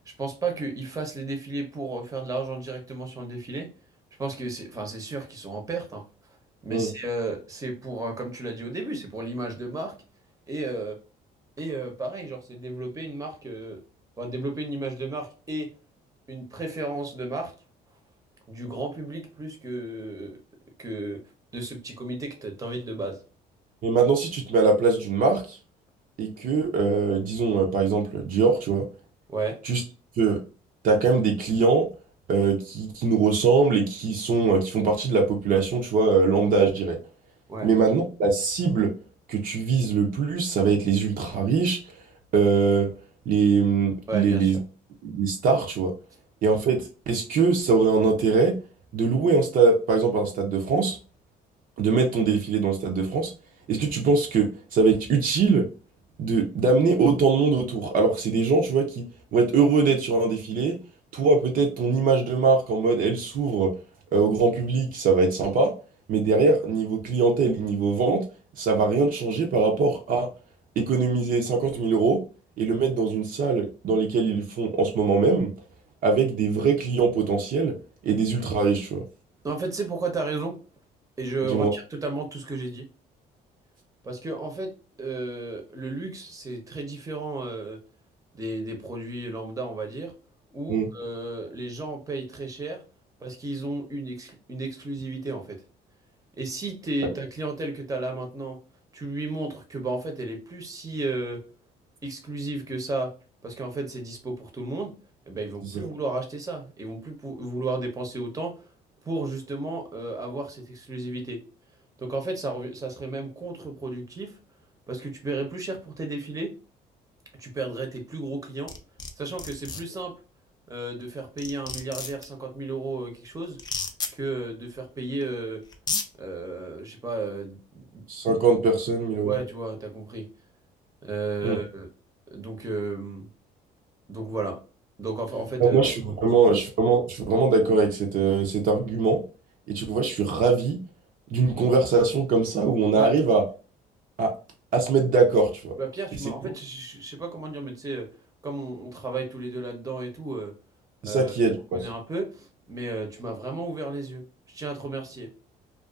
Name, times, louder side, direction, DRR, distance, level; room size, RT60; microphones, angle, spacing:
voice 1, 0.2-3.7 4.2-6.0 6.6-9.9 10.5-11.0 11.6-13.8 14.2-15.7 16.3-17.5 18.5-20.4 20.8-21.2 21.5-23.2 29.3-29.6 37.5-37.7 44.1-44.6 79.4-80.6 81.2-82.9 84.0-84.7 85.0-87.8 88.3-90.1 90.5-92.8 93.2-95.6 96.4-98.6 98.9-101.4 102.0-103.1 103.4-104.9 105.3-108.5 109.1-111.4 112.0-114.4 114.9-116.5 117.4-118.7 119.2-120.2 120.7-123.6 124.1-125.6 126.2-128.0 129.2-130.3 131.0-131.9 132.3-133.3 134.1-134.6 135.0-135.8 143.0-143.1 145.8-148.1 148.4-150.5 151.0-151.3 151.7-155.3, right 2 dB, 20° right, 3 dB, 0.7 m, -33 dB
voice 2, 23.8-25.6 26.2-28.9 29.6-29.8 30.2-30.4 30.8-31.9 32.3-37.0 37.6-38.9 39.3-41.8 42.3-42.9 43.3-44.6 45.0-45.9 46.4-48.5 48.9-51.0 51.8-53.3 53.7-55.7 56.2-59.1 59.3-60.8 61.1-63.7 64.1-65.7 66.1-68.2 68.6-70.3 70.8-72.2 72.6-75.5 76.0-77.7 78.0-79.0 81.4-81.7 90.7-90.9 128.1-129.3 131.4-131.6 135.6-139.2 139.7-140.8 141.3-143.4 144.2-144.3 144.7-145.8 151.0-151.9, right 4 dB, 55° right, 2 dB, 0.6 m, -22 dB
sound 1, 118.7-119.1 119.4-119.8 121.0-121.1 121.4-122.2 123.6-124.1 125.2-125.3 125.7-126.1, left 4 dB, 25° left, 0.4 m, -30 dB
2.4 x 2.3 x 2.4 m, 0.35 s
cardioid pair, 110°, 17 cm